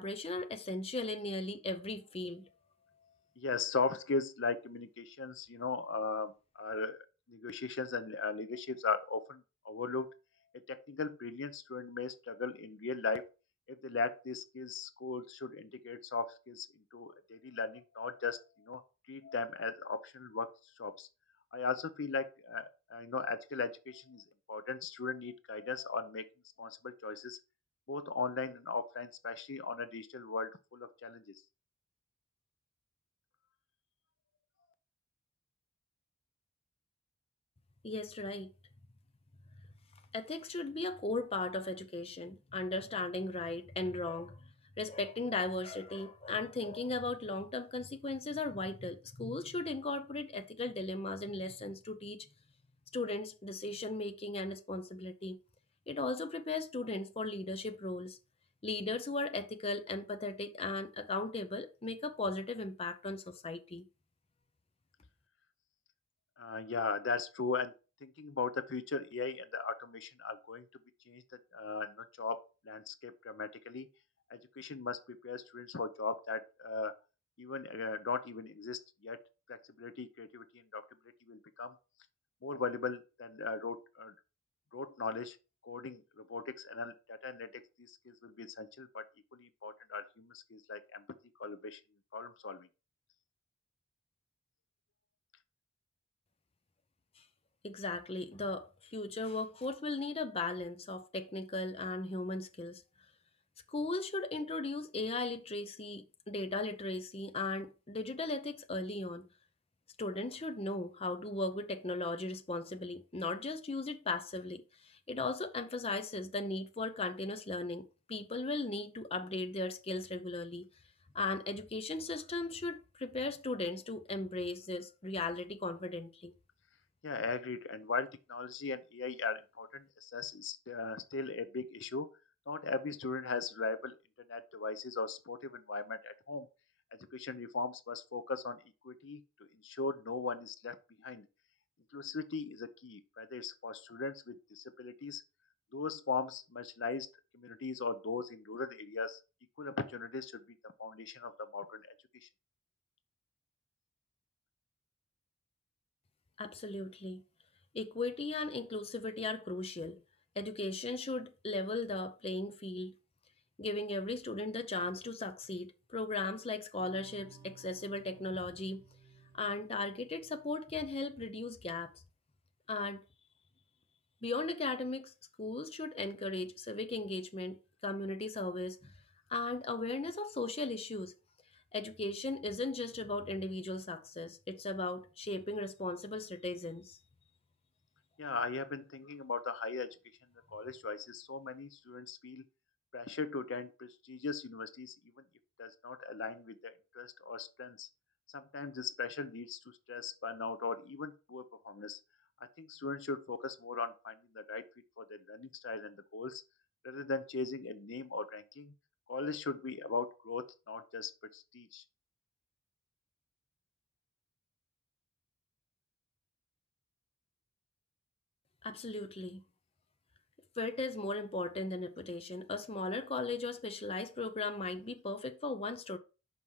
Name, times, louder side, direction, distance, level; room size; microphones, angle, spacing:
voice 1, 0.0-2.4 37.8-38.5 40.1-44.5 44.8-52.3 52.9-55.4 55.9-58.2 58.6-63.8 97.2-97.3 97.6-102.8 103.7-109.3 110.0-120.7 121.1-126.3 156.4-157.2 157.7-160.0 160.4-162.9 163.6-168.8 169.3-171.9 172.7-173.0 174.2-175.1 175.4-177.6 177.8-178.9 179.3-181.1 181.7-187.0 218.6-219.4 220.6-226.0, left 2 dB, 30° left, 0.6 m, -37 dB
voice 2, 3.4-6.3 6.6-10.1 10.7-13.2 13.7-16.7 16.9-18.8 19.1-20.5 20.8-21.1 21.5-24.2 24.5-26.2 26.6-27.4 27.9-31.3 66.4-67.7 68.0-70.7 71.1-71.2 71.5-73.9 74.3-76.9 77.4-79.2 79.5-80.4 80.7-80.8 81.3-81.8 82.4-84.1 84.7-85.4 85.6-89.0 89.3-91.0 91.4-91.8 92.1-92.7 127.0-132.1 132.5-134.0 134.3-136.5 137.1-138.6 138.8-139.2 139.6-141.3 141.9-145.2 145.7-147.1 147.3-149.2 149.6-151.8 152.2-152.3 188.2-189.9 190.5-192.4 192.9-195.0 195.6-197.9 198.3-199.6 199.9-202.0 202.6-204.6 205.0-206.4 206.8-208.7 209.1-211.8, left 4 dB, 70° left, 0.6 m, -38 dB
sound 1, 166.8-171.6, right 4 dB, 15° right, 3.9 m, -60 dB
5.8 x 5.6 x 4.8 m
head